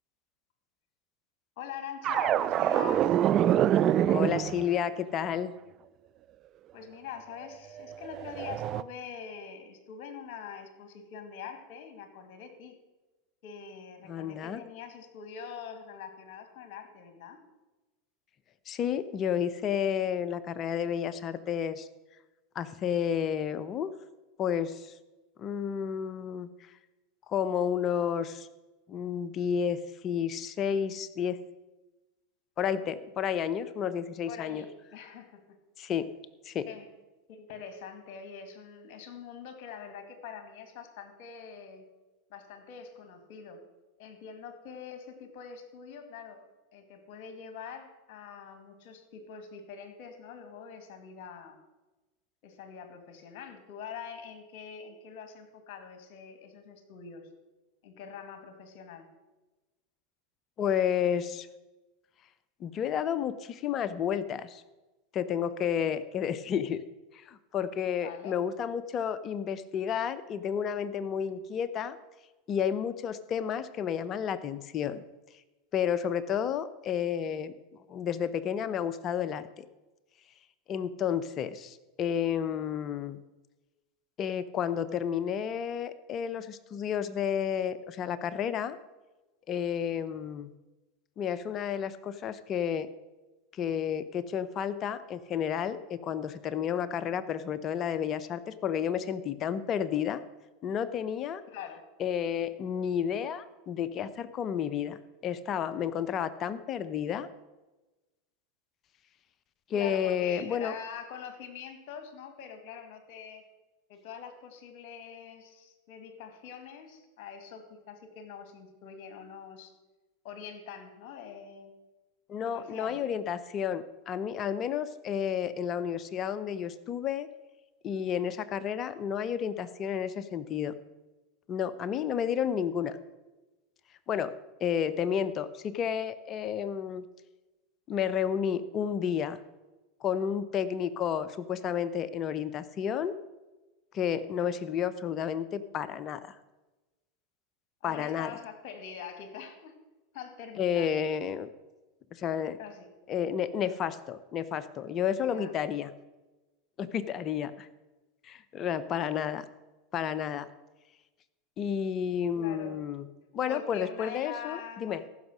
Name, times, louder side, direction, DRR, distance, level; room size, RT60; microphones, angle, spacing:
voice 1, 1.6-3.2 6.7-12.7 13.4-17.4 34.3-35.4 36.7-36.9 37.3-41.8 42.3-43.6 44.0-46.4 46.7-51.6 52.4-57.3 57.8-59.1 68.0-68.4 101.5-101.8 109.7-113.4 113.9-119.7 120.2-121.7 122.4-123.0 144.2-144.5 147.8-149.7 150.1-150.9 152.6-152.9 155.2-155.6 162.4-162.8 163.5-165.1, left 7 dB, 60° left, 8 dB, 2.1 m, -44 dB
sound 1, 2.0-4.7 7.5-8.8, right 11 dB, 40° right, 0.4 m, -25 dB
voice 2, 4.1-5.5 14.1-14.6 18.7-21.9 22.5-23.9 24.4-24.9 25.4-26.5 27.3-28.5 28.9-31.4 32.6-34.6 35.8-36.1 36.4-36.7 60.6-61.5 62.6-64.6 65.1-66.8 67.1-72.0 72.5-75.0 75.7-77.5 77.9-79.6 80.7-83.2 84.2-88.8 89.5-90.5 91.2-92.9 93.5-100.2 100.6-101.4 102.0-105.0 105.2-107.3 109.7-110.8 122.3-127.3 127.8-130.7 131.5-133.0 134.1-134.3 134.6-137.0 137.9-139.4 140.0-143.1 143.9-146.3 147.8-148.3 150.6-151.5 152.1-152.6 153.1-155.9 156.8-157.7 158.2-159.4 159.9-160.5 161.6-163.0 163.3-165.0, left 8 dB, 40° left, 13 dB, 0.8 m, -31 dB
14.5 x 6.5 x 6.2 m, 1.1 s
hypercardioid pair, 100°, 0 cm